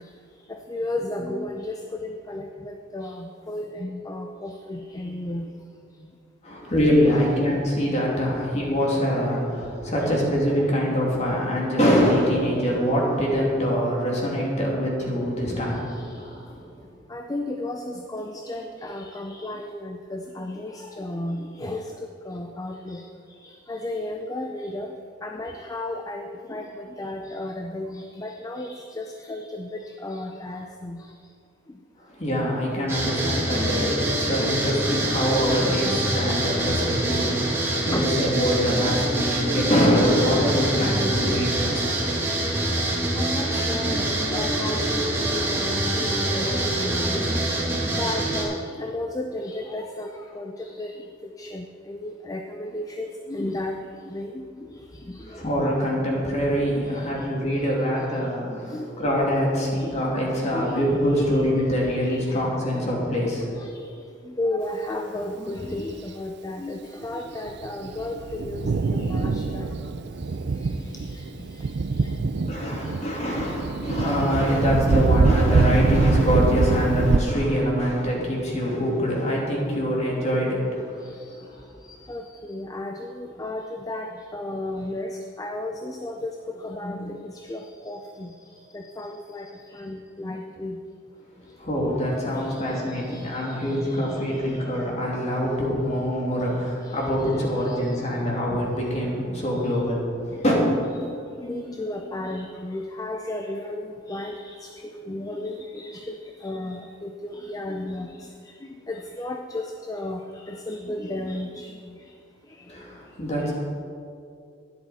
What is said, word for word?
A few years ago, I just couldn't connect with the full and uh, pop anymore. Really, I can see that uh, he was uh, such a specific kind of uh, angelic teenager. What didn't uh, resonate uh, with you this time? I think it was his constant uh, compliance, his almost uh, nihilistic uh, outlook. As a younger reader, I might have identified with that uh, rebellion, but now it's just felt a bit uh, tiresome. Yeah, I can understand that. It's uh, interesting how our tastes and perception is about the last minute getting caught up in anticipations. I'm not sure uh, how to feel honestly about it these days, but uh, I'm also tempted by some contemporary fiction. Any recommendations in that vein? For a contemporary, have you read Where the Crawdads Sing? Uh, It's a beautiful story with a really strong sense of place. Oh, I have heard good things about that. It's about that uh, girl who lives in the marsh, right? Uh, that's the one, and the writing is gorgeous, and the mystery element uh, keeps you hooked. I think you enjoyed it. Okay, adding uh, to that uh, list, I also saw this book about the history of coffee. That sounds like a fun, light read. Oh, that sounds fascinating. I'm a huge coffee drinker. I'd love to know more about its origins and how it became so global. Me too, apparently. It has a really wild history involving ancient uh, Ethiopian monks. It's not just uh, a simple beverage. That's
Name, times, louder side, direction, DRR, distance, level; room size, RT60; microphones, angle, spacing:
voice 1, 0.5-5.5 7.1-7.3 15.5-15.6 17.1-21.8 22.3-23.0 23.7-24.9 25.2-31.0 35.8-35.9 37.9-38.1 43.1-47.4 47.9-53.8 54.1-54.4 55.1-55.2 55.6-55.7 58.5-58.9 59.6-59.9 60.5-60.8 61.1-61.5 62.0-62.4 63.5-63.8 64.3-69.7 70.8-71.1 82.1-82.2 82.5-86.3 86.6-88.3 88.7-89.5 89.7-90.8 92.5-92.6 92.9-93.2 93.6-94.2 97.7-97.8 101.0-101.1 101.4-108.1 108.9-110.2 110.5-111.7, left 1 dB, 20° left, 4 dB, 0.5 m, -33 dB
voice 2, 6.4-16.9 32.1-42.4 55.2-63.4 72.4-81.6 91.6-100.6 112.7-113.5, equal, 35° left, -3 dB, 2.6 m, -24 dB
sound 1, 32.9-48.4, right 1 dB, 15° right, 2.3 m, -25 dB
Thunder, 67.5-77.2, right 3 dB, 60° right, 0.4 m, -24 dB
12.0 x 10.5 x 4.2 m, 2.4 s
head